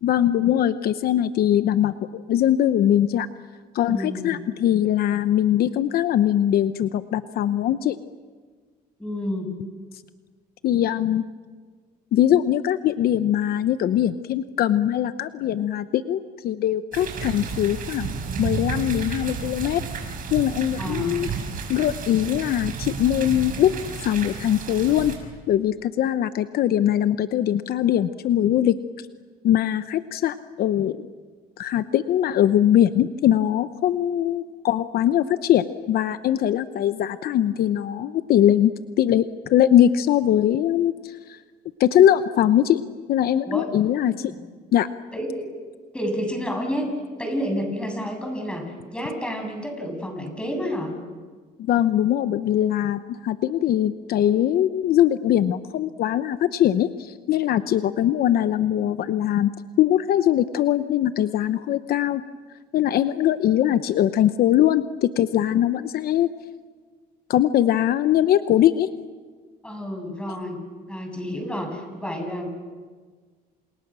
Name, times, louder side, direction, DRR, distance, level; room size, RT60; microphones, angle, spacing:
voice 1, 0.0-3.3 3.7-8.0 10.6-11.2 12.1-19.8 20.3-21.3 21.7-23.7 24.0-25.1 25.5-29.1 29.4-31.0 31.6-38.7 39.0-41.4 41.8-42.8 43.1-44.3 44.7-44.9 51.6-59.5 59.8-62.2 62.7-66.3 67.3-68.9, left 11 dB, 65° left, 11 dB, 0.9 m, -21 dB
voice 2, 3.9-4.3 9.0-9.5 20.8-21.3 43.5-43.7 44.3-44.4 45.1-45.5 45.9-46.9 47.2-50.9 69.6-70.6 70.9-72.5, equal, 5° left, 3 dB, 7.7 m, -30 dB
sound 1, 16.9-25.2, right 5 dB, 55° right, 6.5 m, -32 dB
29.0 x 28.5 x 6.3 m, 1.5 s
cardioid pair, 110°, 17 cm